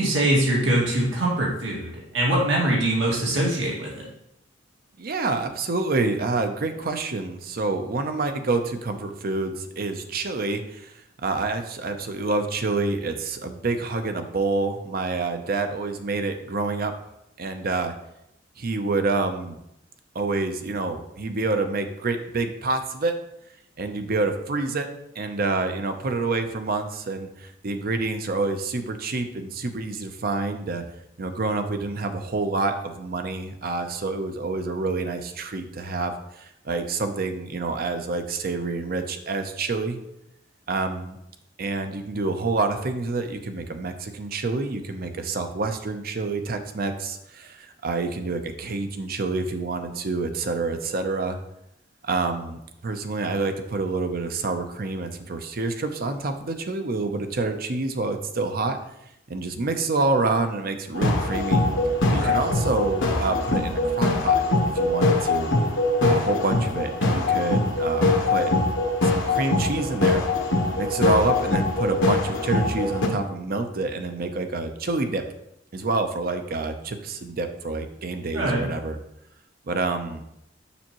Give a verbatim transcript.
you say is your go-to comfort food, and what memory do you most associate with it? Yeah, absolutely. Uh, great question. So one of my go-to comfort foods is chili. Uh, I abs- I absolutely love chili. It's a big hug in a bowl. My uh, dad always made it growing up, and uh, he would um, always, you know, he'd be able to make great big pots of it, and you'd be able to freeze it and uh, you know, put it away for months. And the ingredients are always super cheap and super easy to find. Uh, you know, growing up, we didn't have a whole lot of money, uh, so it was always a really nice treat to have like something, you know, as like savory and rich as chili. Um, and you can do a whole lot of things with it. You can make a Mexican chili, you can make a Southwestern chili, Tex-Mex. Uh, you can do like a Cajun chili if you wanted to, et cetera, et cetera. Um, personally, I like to put a little bit of sour cream and some tortilla strips on top of the chili with a little bit of cheddar cheese while it's still hot, and just mix it all around, and it makes it really creamy. You can also uh, put it in a crock pot if you wanted to, a whole bunch of it. You could uh, put some cream cheese in there, mix it all up, and then put a bunch of cheddar cheese on top and melt it, and then make like a chili dip as well for like uh, chips and dip for like game days or Right. whatever. But um,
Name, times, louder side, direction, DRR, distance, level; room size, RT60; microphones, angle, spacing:
voice 1, 0.0-4.1 62.1-62.4 78.3-78.7, right 1 dB, 80° right, -4 dB, 2.1 m, -23 dB
voice 2, 5.0-10.9 11.2-16.9 17.4-17.9 18.6-19.6 20.1-23.1 23.8-24.9 25.2-30.8 31.2-40.0 40.7-41.2 41.6-51.4 52.0-58.8 59.3-61.7 62.1-64.4 64.7-65.5 66.0-68.5 69.0-70.2 70.8-75.2 75.7-79.0 79.7-80.2, right 3 dB, 50° right, 7 dB, 0.7 m, -27 dB
sound 1, 60.9-73.1, left 2 dB, 80° left, 1.1 m, -23 dB
7.0 x 6.4 x 3.0 m, 0.81 s
head